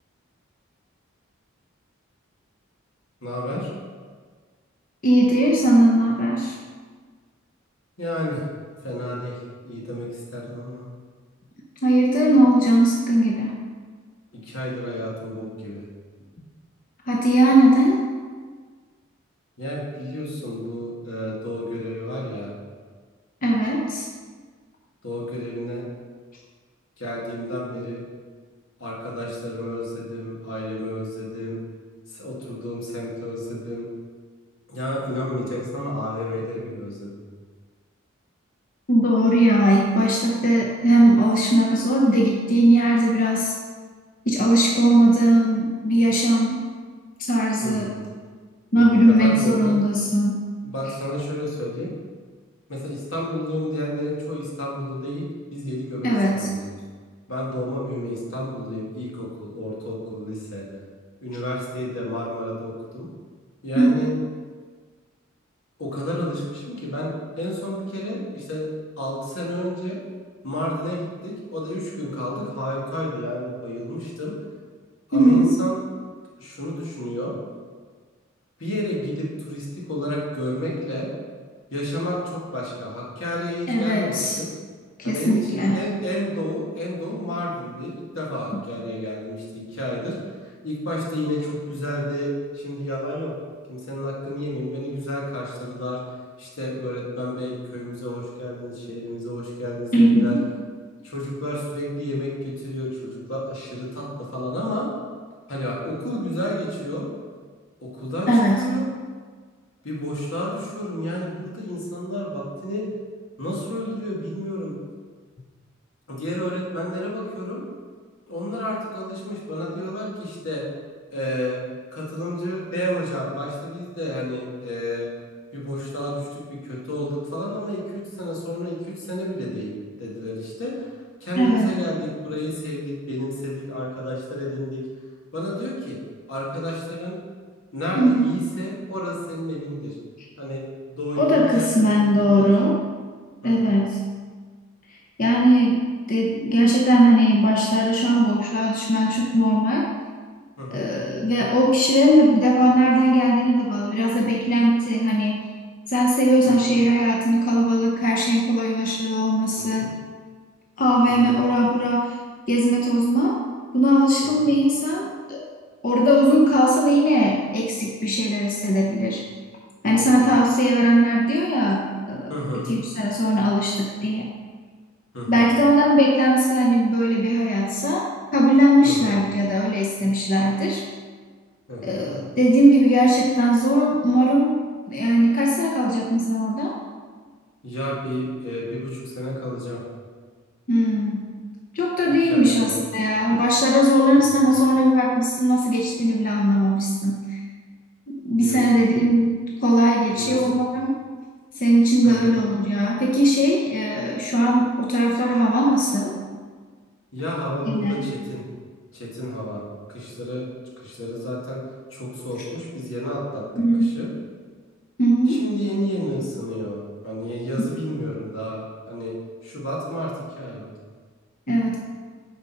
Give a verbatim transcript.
İyidir, senden ne haber? Hayırdır, ne oldu, canın sıkkın gibi. Hadi ya, neden? Evet. Doğru ya. İlk başta bir de hem alışmak zor, bir de gittiğin yerde biraz hiç alışık olmadığın bir yaşam Hı hı. tarzına Ya bürünmek ben burada zorundasın. bak sana şöyle söyleyeyim. Mesela İstanbulluyum diyenlerin çoğu İstanbullu değil. Biz Yedigöbek Evet. İstanbulluyuz. Ben doğma büyüme İstanbulluyum. İlkokul, ortaokul, lise. Üniversiteyi de Marmara'da okudum. Hı Yani o kadar alışmışım ki ben en son bir kere işte altı sene önce Mardin'e gittik. O da üç gün kaldık. Harikaydı yani bayılmıştım. Ama hı. insan şunu düşünüyor. Bir yere gidip turistik olarak görmekle yaşamak çok başka. Hakkari'ye hiç Evet. gelmemiştim. Ha, benim için Kesinlikle. en en doğu en doğu Mardin'di. İlk defa Hakkari'ye geldim işte iki aydır. İlk başta yine çok güzeldi. Şimdi yalan yok. Kimsenin hakkını yemeyeyim. Beni güzel karşıladılar. İşte öğretmen bey köyümüze hoş geldiniz, şehrimize hoş geldiniz Hı hı. dediler. Çocuklar sürekli yemek getiriyor. Çocuklar aşırı tatlı falan ama hani bak okul güzel geçiyor. Okuldan Evet. çıkıyorum. Bir boşluğa düşüyorum. Yani burada insanlar vaktini nasıl öldürüyor bilmiyorum. Diğer öğretmenlere bakıyorum. Onlar artık alışmış. Bana diyorlar ki işte e, katılımcı D hocam. Başta biz de hani e, bir boşluğa düştük, bir kötü olduk falan ama iki üç sene sonra iki üç sene bile değil dediler işte. Kendimize Evet. geldik, burayı sevdik, benimsedik, arkadaşlar edindik. Bana diyor ki arkadaşların Hı nerede hı. iyiyse orası senin evindir. Hani O da doyduğun yer senin kısmen evindir. doğru. Hı hı. Evet. Yani de, gerçekten hani başlarda şu an boşluğa düşmen çok normal. Hı Ee, hı. Ve o kişilerin de bir defa nereden geldiğine de bağlı. Biraz da beklenti, hani sen Hı seviyorsan hı. şehir hayatını, kalabalık, her şeyin kolay ulaşılır Hı olması, hı. Hı A V M, hı. ora bura, gezme tozma. Buna Hı alışkın bir hı. insan e, orada uzun kalsa da yine eksik bir şeyler hissedebilir. Hani Hı sana hı. tavsiye verenler diyor ya, Hı hı. iki üç sene sonra alıştık diye. Hı hı. Belki de onların beklentisi hani böyle bir hayatsa Hı hı. kabullenmişlerdir ya da öyle istemişlerdir. Hı Ee, hı. Dediğim gibi gerçekten zor. Umarım, yani kaç sene kalacaksın sen orada? Ya bir e, bir buçuk sene kalacağım. Hmm. Çok da İki ay değilmiş falan. aslında ya. Başlarda Hı zorlanırsın hı. ama sonra bir bakmışsın nasıl geçtiğini bile anlamamışsın. Bir sene Diyorsun. dediğin kolay geçiyor. Diyorsun. Umarım senin için Hı de öyle hı. olur ya. Peki şey, e, şu an o taraflar hava nasıl? Ya hava burada Yine. çetin. Çetin hava. Kışları kışları zaten çok soğukmuş. Biz yeni Hı atlattık kışı. hı. Hı. Şimdi yeni yeni ısınıyor. Hani yazı bilmiyorum daha. Hani Şubat Mart iki ay oldu. Evet.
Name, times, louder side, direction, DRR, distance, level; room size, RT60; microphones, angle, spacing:
voice 1, 3.2-3.7 8.0-8.4 8.8-10.8 14.3-15.8 19.6-22.5 25.0-25.9 27.0-28.0 28.8-31.6 32.1-33.9 34.7-37.2 47.6-47.9 48.7-49.7 50.6-51.9 52.7-55.3 55.5-56.8 57.3-60.7 61.2-63.1 63.6-64.1 65.8-68.7 69.0-70.0 70.4-74.3 75.1-75.8 76.4-77.4 78.6-81.1 81.7-84.5 85.0-90.2 90.6-93.3 93.7-96.0 96.4-100.4 101.0-104.9 105.5-107.1 107.8-108.9 109.8-112.9 113.4-114.7 116.1-117.6 118.3-120.6 121.1-121.6 121.9-125.1 125.5-134.8 135.3-136.0 136.3-137.2 137.7-140.0 140.4-140.6 140.9-142.5 143.4-143.7 150.6-150.9 156.4-156.7 159.6-159.9 161.1-161.4 164.2-164.5 170.0-170.4 172.3-172.7 175.1-175.5 178.8-179.1 181.7-182.0 187.6-189.8 192.1-193.0 194.3-194.5 198.4-198.8 200.1-200.6 202.0-202.4 207.1-208.4 208.9-209.6 209.9-210.5 210.8-211.6 211.9-213.5 213.8-214.1 215.3-219.2 219.4-220.7, left 1 dB, 85° left, -4 dB, 2.0 m, -30 dB
voice 2, 5.0-6.5 11.8-13.6 17.1-18.0 23.4-24.1 38.9-43.6 44.3-46.6 47.2-47.9 48.7-50.4 56.0-56.5 63.8-64.1 75.1-75.5 83.7-84.4 85.0-85.8 88.5-88.6 99.9-100.4 108.3-108.6 131.4-131.7 138.0-138.3 141.2-142.8 143.4-144.0 145.2-149.9 150.7-155.4 155.9-159.9 160.8-162.1 162.5-163.4 163.7-165.4 165.8-169.2 169.8-172.3 172.7-174.3 175.3-178.1 178.3-180.8 181.8-184.6 184.9-186.7 190.7-191.3 191.7-197.4 198.1-200.9 201.6-206.2 207.7-208.0 213.6-213.9 215.0-215.4 221.5-221.8, equal, 45° left, -2 dB, 0.8 m, -19 dB
6.8 x 5.3 x 5.7 m, 1.5 s
head